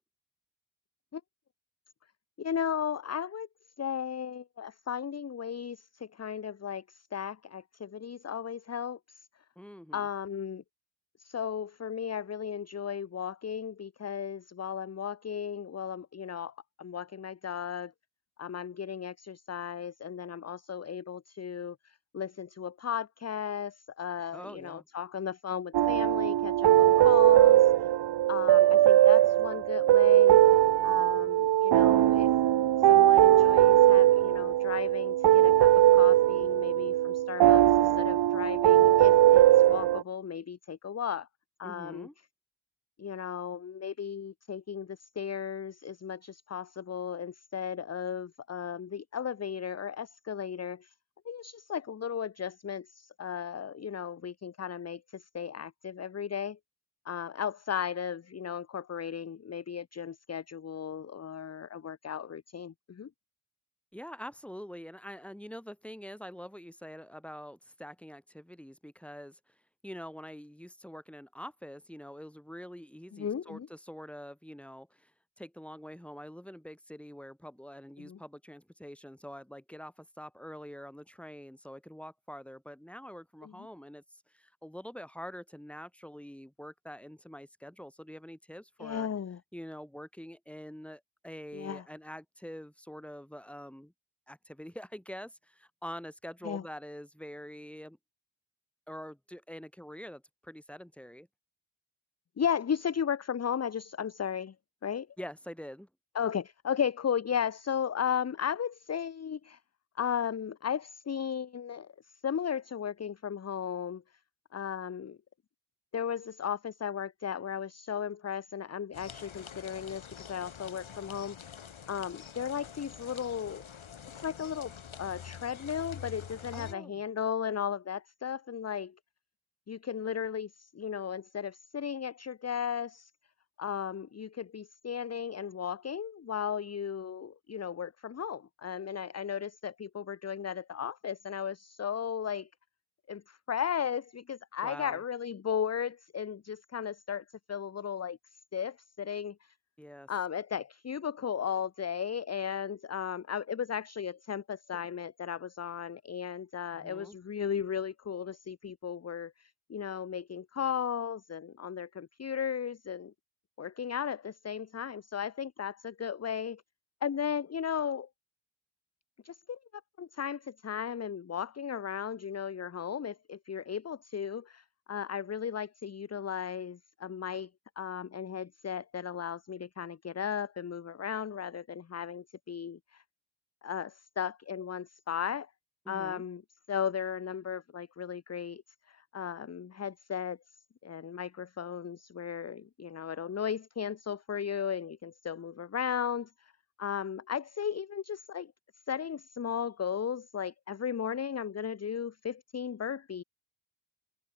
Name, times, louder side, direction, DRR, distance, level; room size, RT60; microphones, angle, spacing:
voice 1, 2.4-3.5 3.8-9.3 9.9-10.6 11.2-17.9 18.4-27.9 28.3-32.3 32.9-41.3 41.6-42.1 43.0-50.9 51.2-56.6 57.1-63.1 73.1-73.7 78.0-78.2 83.4-83.5 88.8-89.4 91.5-91.8 96.4-96.6 102.4-104.5 104.8-105.1 106.1-109.6 110.0-111.9 112.2-114.0 114.5-115.2 115.9-121.5 121.9-124.7 125.0-128.9 129.7-133.1 133.6-142.5 143.1-148.2 148.5-149.4 150.1-163.1 163.6-166.6 167.0-168.1 169.2-169.6 170.0-177.5 177.8-183.0 183.6-185.5 185.9-186.4 186.7-188.6 188.9-190.4 190.8-196.3 196.8-198.5 198.9-203.2, left 8 dB, 35° left, 0.7 m, -35 dB
voice 2, 9.6-10.1 24.3-24.9 41.6-42.1 63.9-69.4 69.8-75.1 75.4-84.0 84.3-89.1 89.5-93.9 94.3-98.0 98.9-101.3 105.2-105.9 126.5-127.0 144.6-145.0 149.8-150.1 156.7-157.2 185.9-186.2, equal, 5° left, 4.6 m, -45 dB
sound 1, 25.7-40.0, right 13 dB, 55° right, 0.5 m, -20 dB
sound 2, 118.9-126.7, left 8 dB, 75° left, 7.4 m, -47 dB
open air
wide cardioid pair, 100°, 47 cm